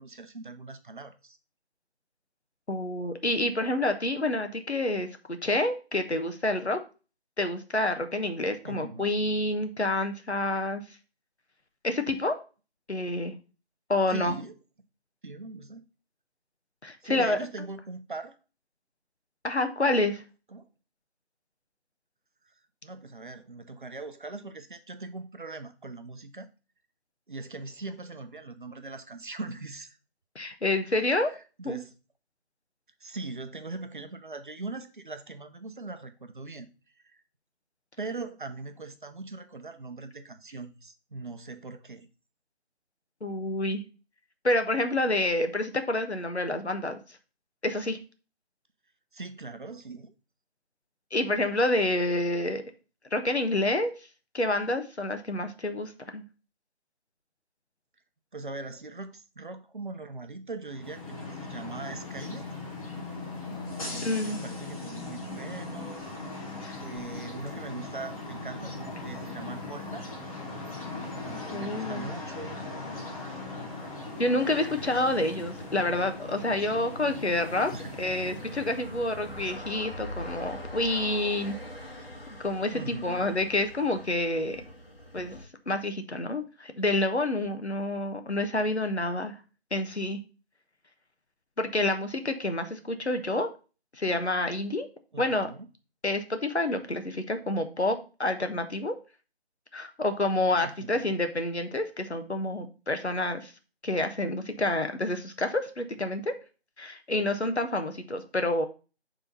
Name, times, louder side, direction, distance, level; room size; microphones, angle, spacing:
voice 1, 0.0-1.4 8.6-9.1 14.1-14.5 15.2-15.8 17.0-18.4 20.5-20.7 22.8-26.5 27.3-30.0 30.9-31.9 33.0-36.7 37.0-37.2 38.0-42.1 49.1-50.1 58.3-62.4 63.8-66.1 66.8-70.0 71.2-72.6 77.7-78.1 82.7-83.4 95.1-95.7 100.6-101.2, right 3 dB, 50° right, 0.8 m, -41 dB
voice 2, 2.7-6.8 7.4-10.8 11.8-12.4 12.9-13.3 13.9-14.3 16.8-17.4 19.4-20.2 30.3-31.3 31.6-31.8 43.2-43.8 44.4-47.0 47.6-48.0 51.1-52.6 53.1-53.9 54.3-56.2 64.0-64.4 66.6-66.7 71.5-72.1 74.2-77.7 78.0-81.5 82.4-84.6 85.1-85.3 85.7-89.3 89.7-90.2 91.6-93.5 94.0-94.9 95.2-95.5 96.0-99.0 99.7-103.5 103.8-106.3 106.8-108.7, left 2 dB, 85° left, 1.2 m, -28 dB
sound 1, 60.6-78.7, left 3 dB, 35° left, 1.5 m, -39 dB
sound 2, 60.8-79.5, right 2 dB, 5° left, 1.0 m, -47 dB
sound 3, 74.4-85.5, left 1 dB, 60° left, 1.7 m, -44 dB
5.0 x 3.7 x 5.3 m
figure-of-eight pair, 160°, 32 cm